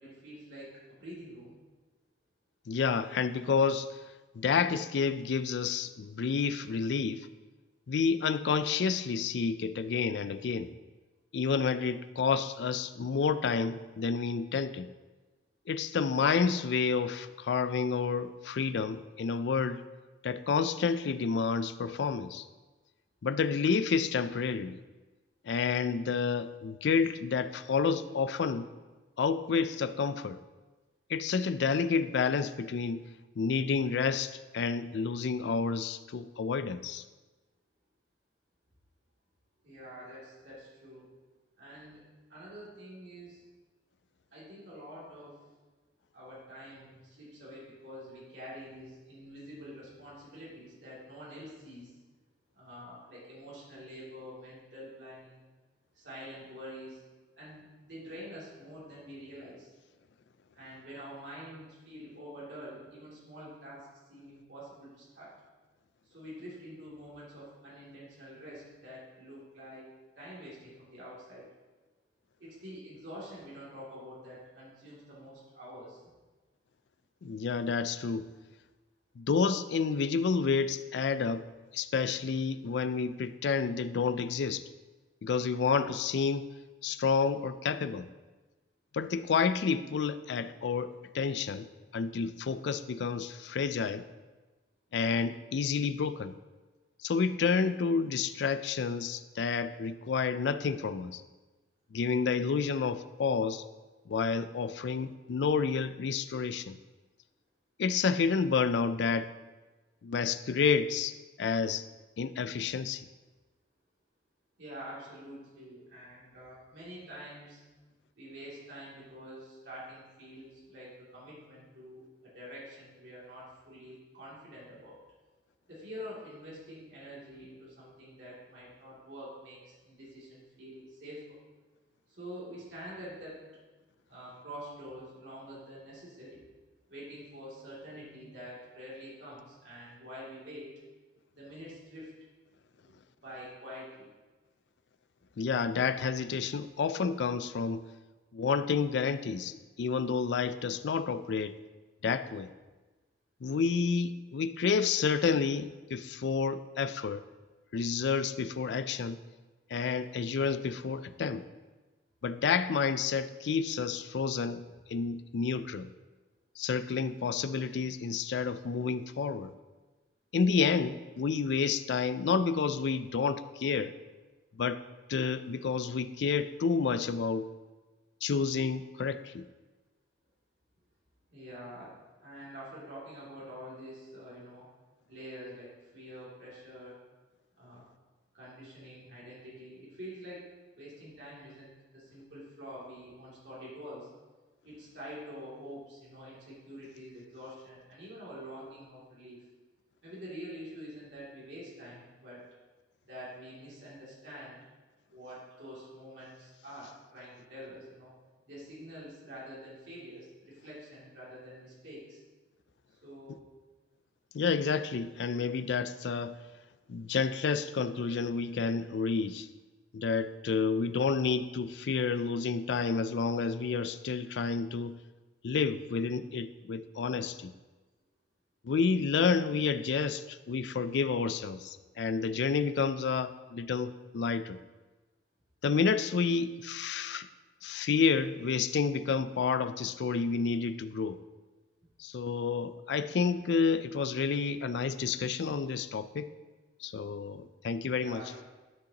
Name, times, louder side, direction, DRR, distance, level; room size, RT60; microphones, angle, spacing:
voice 1, 0.0-1.5 39.6-41.1 41.6-42.0 42.3-43.4 44.3-45.4 46.1-52.0 52.6-55.5 55.9-57.0 57.4-59.7 60.5-65.3 66.0-69.9 70.2-71.5 72.4-76.0 114.6-117.6 118.2-125.0 125.7-131.4 132.1-133.4 134.1-136.4 136.9-140.7 141.3-142.1 142.8-142.9 143.2-144.1 181.3-184.7 185.1-187.0 187.6-187.8 188.3-194.1 194.6-199.4 200.0-202.5 203.0-204.6 205.1-208.1 208.5-212.2 212.9-213.4 247.9-248.4, equal, 90° right, -7 dB, 2.6 m, -47 dB
voice 2, 2.7-4.0 4.4-7.3 7.9-10.7 11.3-14.9 15.7-19.8 20.2-22.4 23.2-24.8 25.5-28.7 29.2-30.4 31.1-33.0 33.4-37.0 77.2-78.3 79.2-81.4 81.7-84.6 85.2-86.5 86.8-88.1 88.9-91.7 91.9-94.0 94.9-96.3 97.0-101.2 101.9-103.6 104.1-106.8 107.8-109.3 110.0-111.8 112.2-113.0 145.4-147.8 148.3-151.6 152.0-152.5 153.4-157.2 157.7-159.2 159.7-161.4 162.2-164.6 164.9-165.9 166.6-169.5 170.3-173.9 174.6-174.8 175.1-177.5 178.2-179.4 214.3-216.4 216.9-219.5 219.9-225.0 225.4-227.5 228.6-234.6 235.6-237.3 237.6-241.2 242.0-246.3 246.8-248.2, left 5 dB, 75° left, 14 dB, 0.4 m, -30 dB
12.5 x 6.4 x 2.9 m, 1.2 s
head